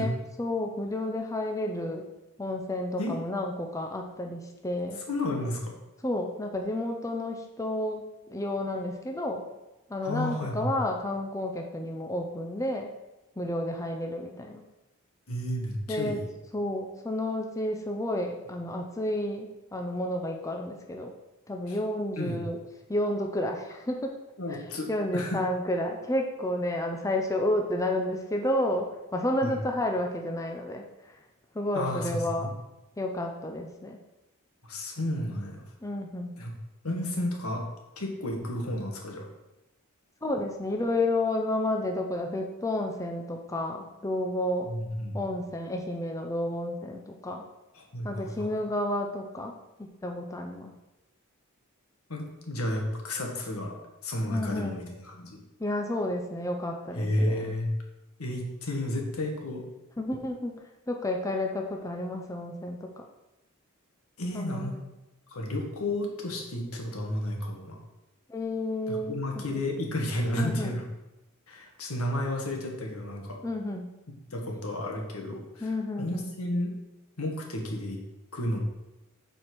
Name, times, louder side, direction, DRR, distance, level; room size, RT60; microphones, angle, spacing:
voice 1, 0.0-2.0 2.4-5.0 6.0-8.0 8.3-9.5 9.9-12.9 13.4-14.6 15.9-16.2 16.5-21.1 21.5-22.6 22.9-24.1 24.9-30.8 31.5-32.5 33.0-34.0 35.8-36.3 40.2-44.7 45.1-47.4 48.0-49.5 49.8-50.7 54.3-54.8 55.6-57.6 60.0-63.0 64.3-64.8 68.3-69.6 70.4-70.8 73.4-73.9 75.6-76.2, left 1 dB, 15° left, 2 dB, 0.6 m, -31 dB
voice 2, 5.0-5.8 10.0-10.7 15.3-16.3 21.7-21.8 22.2-22.4 24.4-24.9 25.1-25.4 29.4-29.6 31.7-32.5 34.7-35.6 36.4-36.5 36.8-37.6 38.0-39.3 44.7-45.3 47.8-48.6 52.1-53.8 54.0-55.4 56.9-57.7 58.2-59.6 64.2-64.8 65.3-67.8 68.9-70.8 71.5-73.4 74.1-75.7 76.0-76.8 77.2-78.0 78.3-78.6, left 1 dB, 75° left, 1 dB, 1.8 m, -32 dB
8.0 x 4.4 x 6.1 m, 0.99 s
head